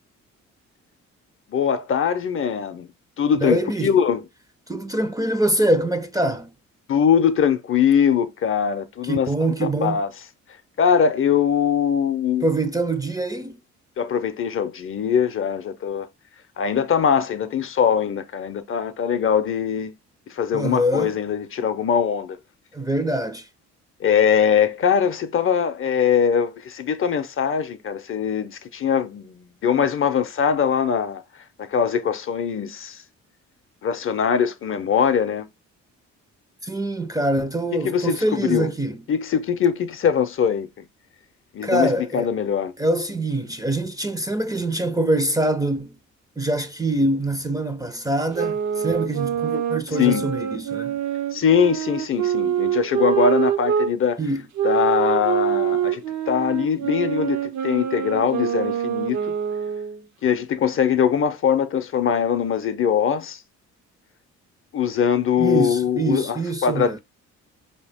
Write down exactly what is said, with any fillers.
Boa tarde, man. Tudo Daí, bicho, tranquilo? tudo tranquilo e você? Como é que tá? Tudo tranquilo, cara. Tudo Que na bom, que santa bom. paz. Cara, eu, Aproveitando o dia aí? eu aproveitei já o dia, já, já tô. Ainda tá massa, ainda tem sol ainda, cara. Ainda tá, tá legal de, de fazer alguma coisa, Aham, ainda de tirar alguma onda. é verdade. É, cara, você tava. É, eu recebi a tua mensagem, cara. Você disse que tinha. Deu mais uma avançada lá na, naquelas equações fracionárias com memória, né? Sim, cara, eu que que tô, tô você feliz descobriu? aqui. O que que, se- o que, que, o que que se avançou aí, cara? Me dá uma Cara, explicada é, melhor. é o seguinte, a gente tinha, você lembra que a gente tinha conversado, já acho que na semana passada, você lembra que a gente conversou já Sim, sobre isso, né? sim, sim, sim, sim. A gente já chegou agora na parte ali da, E, da... A gente tá ali, bem ali onde tem a integral de zero a infinito, que a gente consegue de alguma forma transformar ela numa Z D Os, usando isso, o- isso, a isso quadra... mesmo.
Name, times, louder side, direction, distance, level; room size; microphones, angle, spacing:
voice 1, 1.5-2.9 3.2-4.2 6.9-9.3 9.6-10.1 10.8-12.5 14.0-16.1 16.6-19.9 20.3-22.4 24.0-31.2 31.6-33.0 33.8-35.5 37.8-38.7 39.1-40.8 41.5-41.9 42.1-42.7 50.0-50.3 51.3-54.2 54.6-59.4 60.2-63.4 64.7-67.0, left 7 dB, 45° left, 0.6 m, -22 dB
voice 2, 3.4-3.9 4.7-6.5 9.0-10.0 12.4-13.6 20.5-21.1 22.7-23.5 36.6-39.0 41.6-42.3 42.8-46.0 46.4-51.0 54.2-54.4 65.4-67.0, right 1 dB, 10° right, 0.4 m, -24 dB
sound 1, 48.3-53.9 54.6-60.0, right 9 dB, 75° right, 0.8 m, -25 dB
4.8 x 2.8 x 3.4 m
cardioid pair, 90°, 30 cm